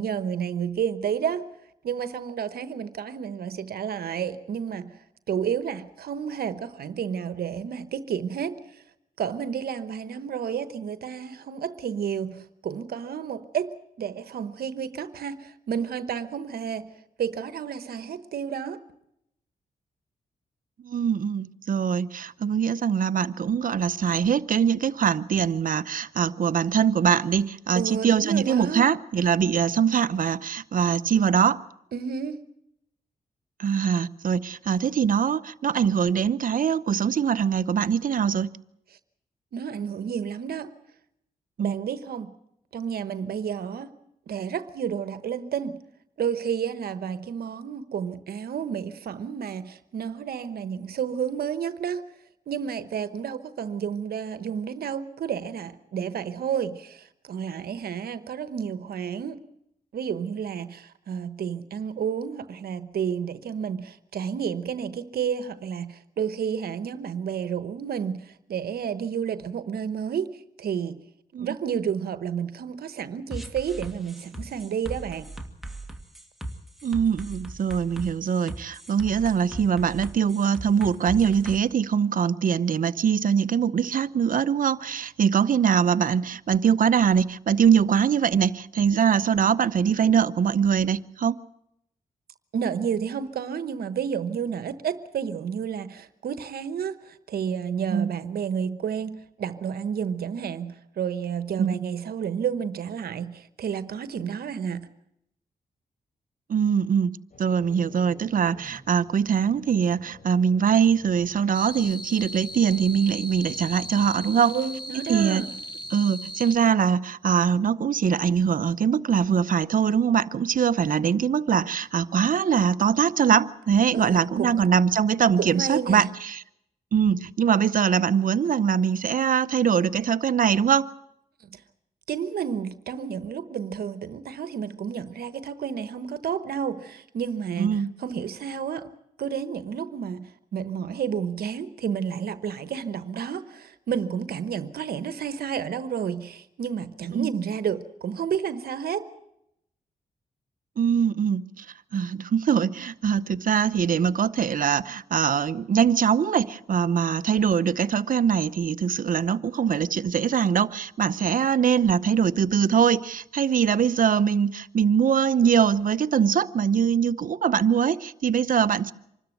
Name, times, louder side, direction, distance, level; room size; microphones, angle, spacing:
voice 1, 0.0-1.4 1.8-5.0 5.3-8.8 9.2-16.9 17.2-18.8 27.7-28.9 31.9-32.4 39.5-40.7 41.6-42.3 42.7-43.9 44.3-45.8 46.2-52.0 52.5-59.4 59.9-71.0 71.4-75.3 92.5-104.9 114.4-115.5 123.9-124.7 125.4-126.1 131.5-131.6 132.1-138.9 139.2-149.1, right 7 dB, 80° right, 1.1 m, -31 dB
voice 2, 20.8-31.6 33.6-38.5 41.6-41.8 71.3-71.5 76.8-91.4 97.9-98.1 101.6-101.8 106.5-107.1 107.4-114.5 115.1-115.4 115.9-126.4 126.9-130.9 137.6-137.9 147.1-147.3 150.8-151.7 151.9-168.9, right 7 dB, 60° right, 0.8 m, -22 dB
sound 1, 73.3-81.6, right 1 dB, ahead, 2.4 m, -38 dB
sound 2, 107.3-114.4, left 2 dB, 55° left, 4.2 m, -52 dB
sound 3, 111.5-116.6, equal, 25° left, 1.3 m, -38 dB
25.5 x 13.0 x 9.2 m
cardioid pair, 55°, 16 cm